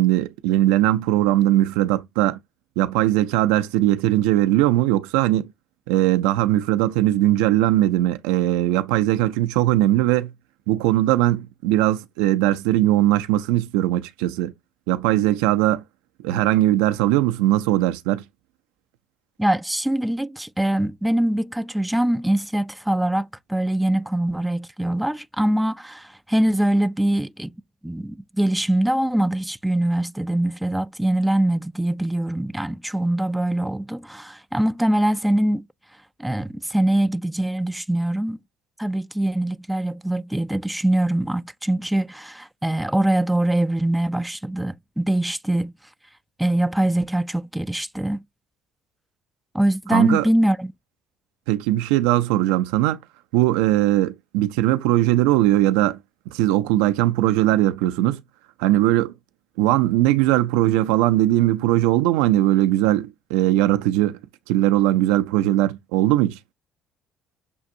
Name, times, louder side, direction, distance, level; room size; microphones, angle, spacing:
voice 1, 0.0-2.4 2.8-5.5 5.9-10.3 10.7-14.5 14.9-15.8 16.2-18.2 49.9-50.2 51.5-53.0 53.3-56.0 56.3-58.2 58.6-59.1 59.6-64.2 64.5-66.4, right 14 dB, 80° right, 0.4 m, -20 dB
voice 2, 19.4-27.5 27.8-35.6 36.2-38.4 38.8-45.7 46.4-48.2 49.5-50.7, right 1 dB, 5° right, 0.3 m, -23 dB
6.9 x 2.4 x 2.7 m
hypercardioid pair, 65°, 0 cm